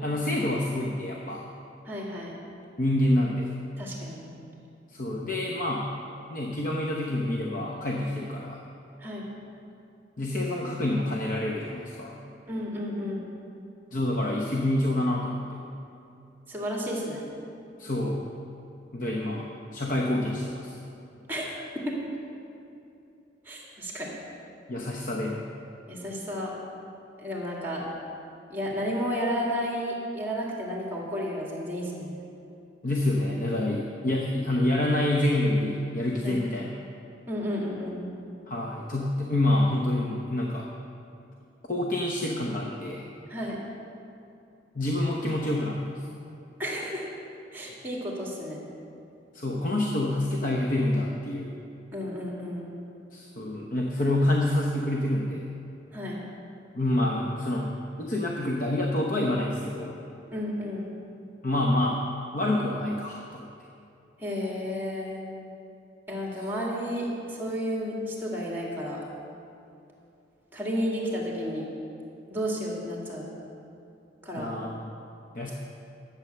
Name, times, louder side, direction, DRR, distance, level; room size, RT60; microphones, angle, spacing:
voice 1, 0.0-1.4 2.8-3.5 4.9-5.9 6.3-8.6 10.2-12.1 13.9-15.6 17.8-18.3 18.9-20.8 24.7-25.4 32.8-36.7 38.5-40.7 41.7-43.0 44.7-46.0 49.3-51.5 53.1-55.5 56.7-57.7 58.0-60.0 61.4-62.0 62.3-63.5 74.4-74.8 75.3-75.5, left 1 dB, 45° left, -1 dB, 0.9 m, -27 dB
voice 2, 1.8-2.3 3.8-4.2 9.0-9.3 12.5-13.2 16.5-17.2 21.3-21.4 21.9-22.0 23.4-24.2 25.9-26.5 27.2-27.8 28.5-32.2 36.2-36.4 37.3-38.1 43.3-43.6 46.6-47.1 47.5-48.6 51.9-52.7 55.9-56.2 60.3-60.9 64.2-65.2 66.1-69.0 70.5-71.7 72.3-73.3 74.2-74.5, equal, 10° right, -3 dB, 2.2 m, -32 dB
11.5 x 8.1 x 6.7 m, 2.7 s
head